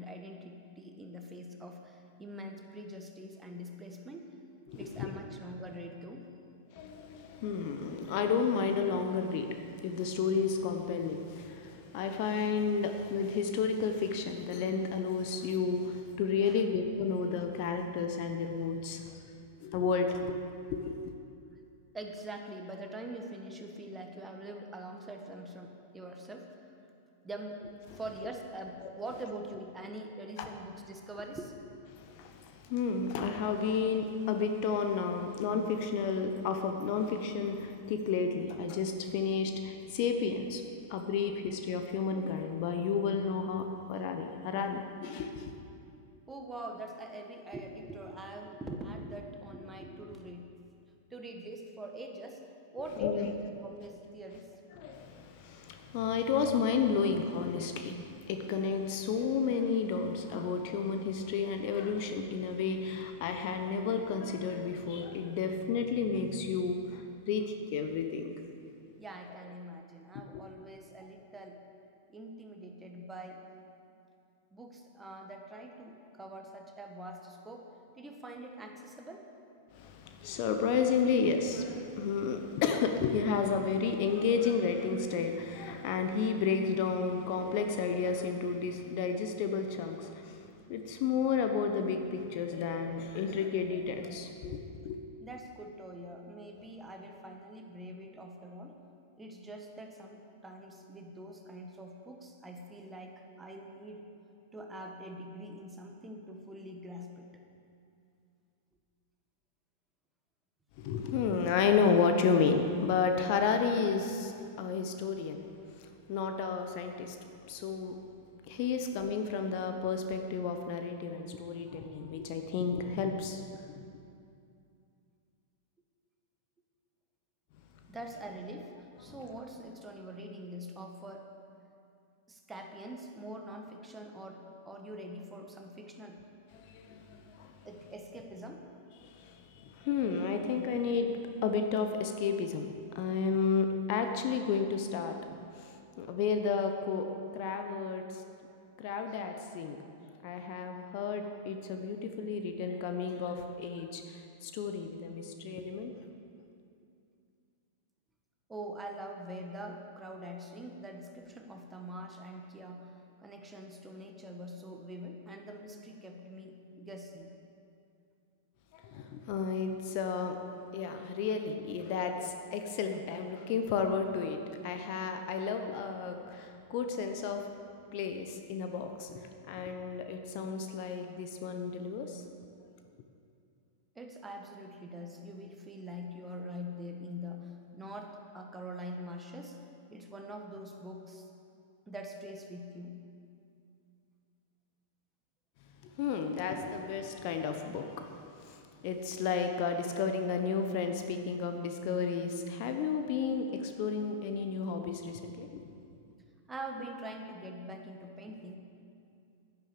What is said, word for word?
identity in the face of immense prejudice and displacement. It's a much longer read though. Hmm, I don't mind a longer read if the story is compelling. I find with historical fiction, the length allows you to really get to know the characters and their moods. The world. Exactly. By the time you finish, you feel like you have lived alongside them from yourself. Them for years. Um, what about you? Any recent books discoveries? Hmm, I have been a bit on uh, non-fictional of a non-fiction kick lately. I just finished *Sapiens: A Brief History of Humankind* by Yuval Noah Harari. Harari. Oh wow, that's a heavy editor. I've had that on my to read to read list for ages. What did you think of his theories? Uh, it was mind blowing, honestly. It connects so many dots about human history and evolution in a way I had never considered before. It definitely makes you rethink everything. Yeah, I can imagine. I'm always a little intimidated by books uh, that try to cover such a vast scope. Did you find it accessible? Surprisingly, yes. Mm, he has a very engaging writing style and he breaks down complex ideas into dis- digestible chunks. It's more about the big pictures than intricate details. That's good to hear. Maybe I will finally brave it after all. It's just that sometimes with those kinds of books, I feel like I need to have a degree in something to fully grasp it. Hmm, I know what you mean, but Harari is a historian, not a scientist. So he is coming from the perspective of narrative and storytelling, which I think helps. That's a relief. So, what's next on your reading list of for Scapians, more non-fiction, or are you ready for some fictional like, escapism? Hmm, I think I need a bit of escapism. I'm actually going to start where the co- Crawdads, Crawdads sing. I have heard it's a beautifully written coming of age story with a mystery element. Oh, I loved where the crowd had swing. The description of the marsh and Kia connections to nature was so vivid, and the mystery kept me guessing. Uh, it's uh, yeah, really that's excellent. I'm looking forward to it. I have I love a good sense of place in a box, and it sounds like this one delivers. It absolutely does. You will feel like you are right there in the North uh, Caroline marshes. It's one of those books that stays with you. Hmm, that's the best kind of book. It's like uh, discovering a new friend. Speaking of discoveries, have you been exploring any new hobbies recently? I have been trying to get back into painting.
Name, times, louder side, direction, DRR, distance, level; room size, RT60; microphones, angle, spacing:
voice 1, 0.0-4.3 4.7-6.3 16.4-16.7 21.9-26.5 27.2-31.6 46.3-50.5 51.1-52.4 52.7-54.5 69.0-71.6 72.1-73.5 74.5-77.6 78.0-79.2 95.2-98.8 99.2-104.1 104.5-107.4 118.5-118.7 127.9-131.3 132.3-136.2 137.6-138.6 158.5-162.9 163.2-167.3 183.9-189.6 189.9-191.3 191.9-193.0 206.5-208.6, right 1 dB, 15° right, 2 dB, 1.6 m, -44 dB
voice 2, 4.7-5.1 6.7-19.2 19.6-20.4 20.7-21.0 30.4-30.5 32.0-40.6 40.9-45.5 53.0-53.3 54.8-68.3 70.1-70.2 79.7-95.0 110.8-115.4 116.1-117.2 117.5-117.9 118.5-123.4 136.5-137.5 139.0-142.7 142.9-145.2 145.5-147.1 147.3-148.2 148.8-149.8 150.2-155.9 168.7-170.4 170.7-174.4 174.6-177.4 177.9-182.2 195.8-198.1 198.4-205.6, left 5 dB, 50° left, 6 dB, 1.0 m, -32 dB
10.5 x 10.5 x 6.8 m, 2.5 s
figure-of-eight pair, 95°, 0 cm